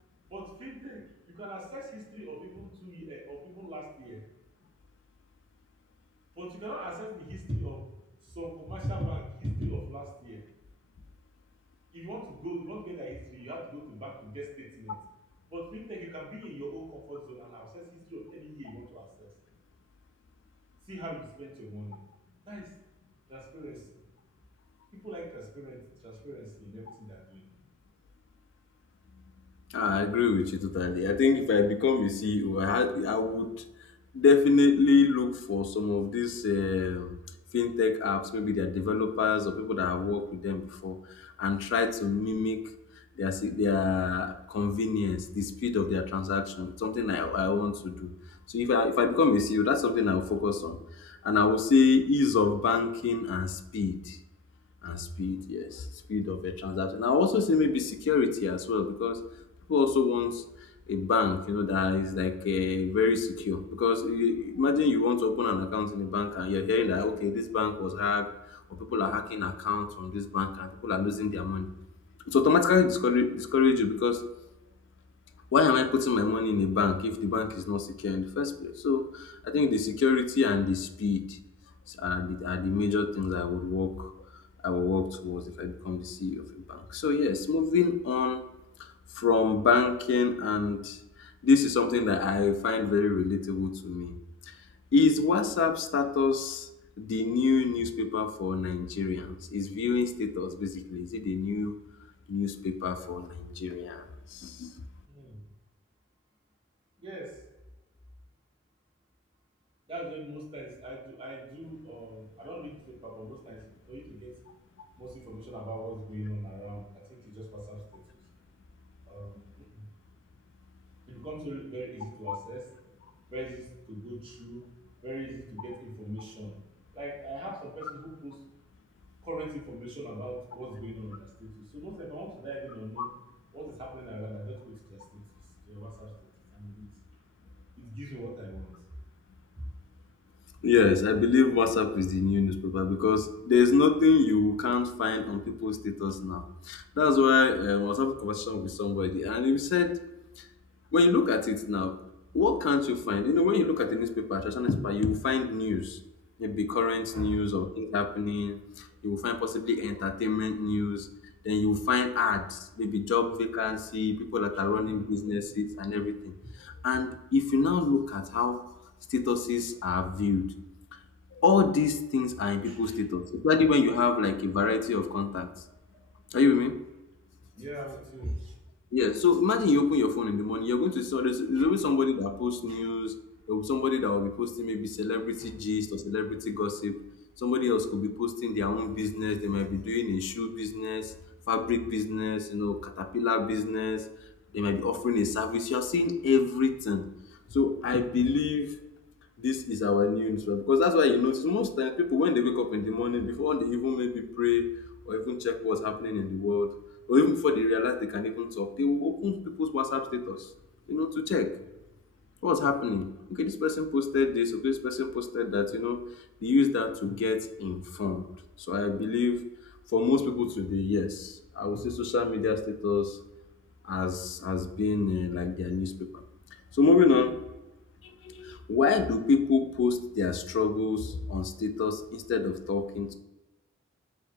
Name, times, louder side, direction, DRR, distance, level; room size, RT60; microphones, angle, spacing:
voice 1, 0.3-4.2 6.3-7.9 8.2-10.4 11.9-15.0 15.5-19.3 20.9-22.0 22.4-22.7 23.3-23.9 24.9-27.4 30.3-30.4 105.0-105.4 107.0-107.4 109.9-114.3 115.0-117.8 118.1-118.2 119.0-119.8 121.1-122.7 123.3-124.7 125.0-126.6 126.9-128.4 129.2-133.1 133.5-136.1 136.5-136.9 137.8-138.7 139.6-139.7 152.3-152.5 157.1-157.4 164.7-165.2 172.6-173.0 177.6-178.5 181.5-181.7 182.7-182.8 185.4-185.5, right 1 dB, 30° right, -3 dB, 1.0 m, -41 dB
voice 2, 29.7-33.5 34.1-37.1 37.5-41.0 41.2-42.6 43.2-48.1 48.5-54.2 54.8-59.2 59.7-60.4 60.9-71.7 72.3-74.2 75.5-81.4 81.9-84.1 84.6-88.4 89.2-94.1 94.9-96.7 97.0-101.7 102.3-104.1 104.3-104.7 122.3-122.4 133.0-133.1 140.6-149.9 150.9-151.9 152.3-156.0 156.4-161.1 161.4-166.3 166.6-168.6 169.1-170.5 171.4-175.5 176.3-176.8 178.9-183.1 183.5-187.0 187.4-191.1 191.5-194.1 194.5-197.0 197.5-198.7 199.4-204.7 205.1-206.7 207.1-210.5 210.9-211.5 212.4-216.0 216.4-218.3 218.7-219.4 219.9-223.2 223.8-226.1 226.7-227.4 228.2-233.1, left 5 dB, 70° left, 10 dB, 0.3 m, -27 dB
4.5 x 2.1 x 3.3 m, 1.0 s
head